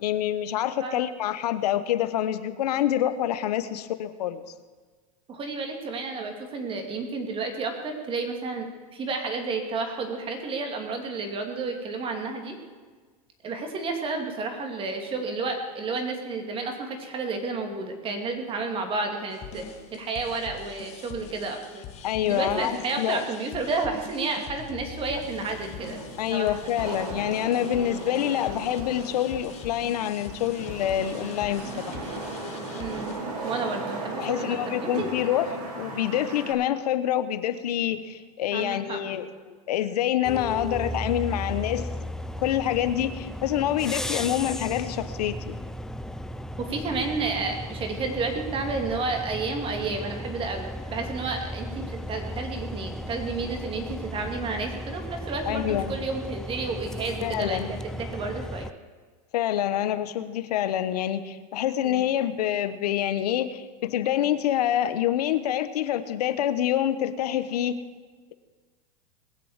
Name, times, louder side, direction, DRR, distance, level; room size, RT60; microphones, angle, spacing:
voice 1, 0.0-4.4 22.0-23.2 26.2-32.0 34.2-41.9 42.4-45.6 55.5-55.9 57.2-57.7 59.3-67.8, left 11 dB, 80° left, 12 dB, 1.1 m, -26 dB
voice 2, 5.3-12.5 13.4-19.6 19.9-21.8 22.3-26.0 26.3-26.6 32.8-35.1 38.5-39.0 46.6-58.7 61.8-62.1, right 3 dB, 25° right, 4 dB, 2.6 m, -31 dB
sound 1, 19.3-33.2, left 8 dB, 35° left, 1.6 m, -43 dB
Wind / Rain, 25.0-36.5, right 2 dB, 80° right, 4.7 m, -37 dB
sound 2, 40.2-58.7, equal, 5° left, 0.4 m, -35 dB
20.5 x 7.8 x 7.4 m, 1.4 s
supercardioid pair, 135°, 20 cm